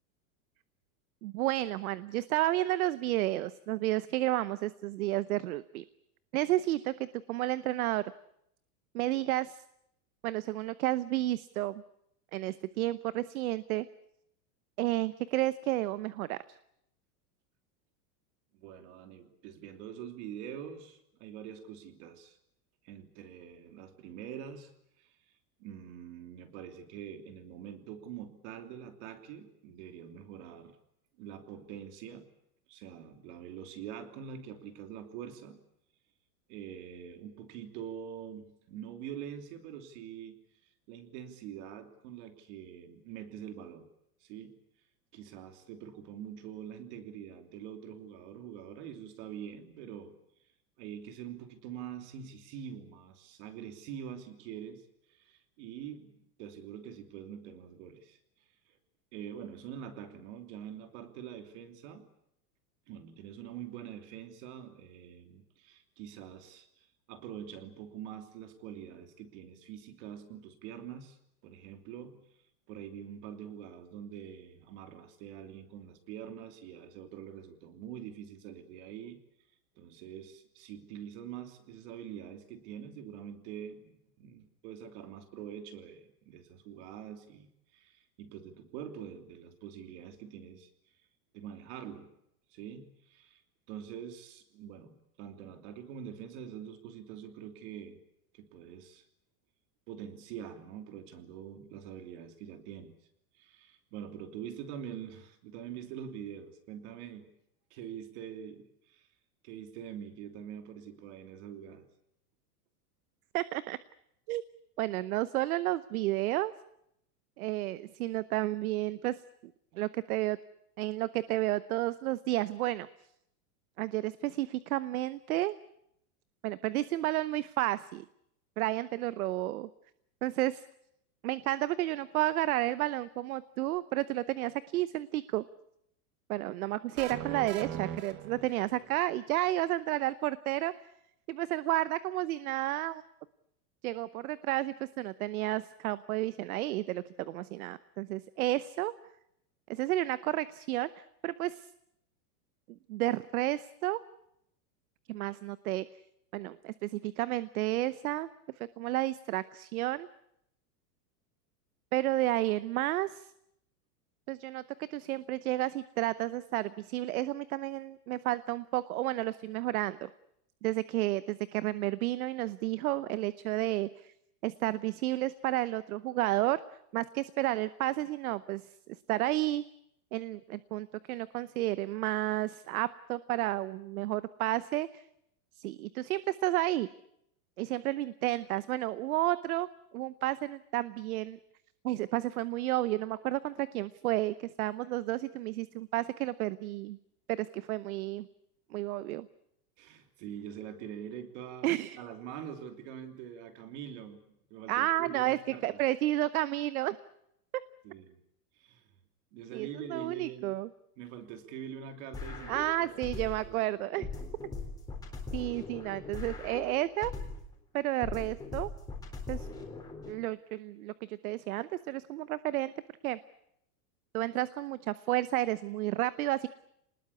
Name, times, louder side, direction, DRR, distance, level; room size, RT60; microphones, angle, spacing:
voice 1, 1.2-5.8 6.3-8.0 8.9-9.6 10.2-11.8 12.3-13.9 14.8-16.4 113.3-113.8 114.3-114.4 114.8-116.5 117.4-119.2 119.7-120.4 120.8-122.9 123.8-125.6 126.4-128.0 128.6-129.7 130.2-130.6 131.2-135.4 136.3-140.7 141.3-143.0 143.8-148.9 149.7-151.7 152.9-154.0 155.1-155.9 156.3-158.3 158.6-160.1 161.9-163.3 164.3-170.1 170.6-174.1 174.4-176.6 176.9-178.6 179.1-179.6 180.1-185.0 185.6-186.9 187.6-189.7 189.9-191.4 191.8-197.0 197.3-198.3 198.7-199.3 201.6-202.0 204.7-207.0 209.5-210.7 212.5-214.1 215.3-217.1 217.7-218.7 219.3-219.5 220.1-222.7 223.0-223.2 224.1-226.5, right 16 dB, 65° right, 16 dB, 0.9 m, -31 dB
voice 2, 18.5-22.4 22.8-24.7 25.0-25.1 25.6-30.8 31.2-32.3 32.7-35.6 36.5-40.4 40.9-43.9 44.2-44.6 45.1-50.2 50.8-58.2 59.1-62.1 62.9-71.2 71.4-72.3 72.7-79.2 79.7-90.7 91.3-92.1 92.5-93.4 93.7-98.0 98.3-99.0 99.9-103.0 103.3-107.3 107.7-109.1 109.4-111.8 199.8-205.8 207.8-208.2 208.5-208.9 209.3-210.6 211.0-213.7, right 9 dB, 45° right, 7 dB, 3.1 m, -45 dB
sound 1, 137.0-139.0, right 10 dB, 20° right, 0.9 m, -39 dB
sound 2, 212.1-213.6 214.0-217.6 218.0-220.1, left 3 dB, 10° left, 3.7 m, -40 dB
27.5 x 20.0 x 8.5 m, 0.77 s
supercardioid pair, 165°, 47 cm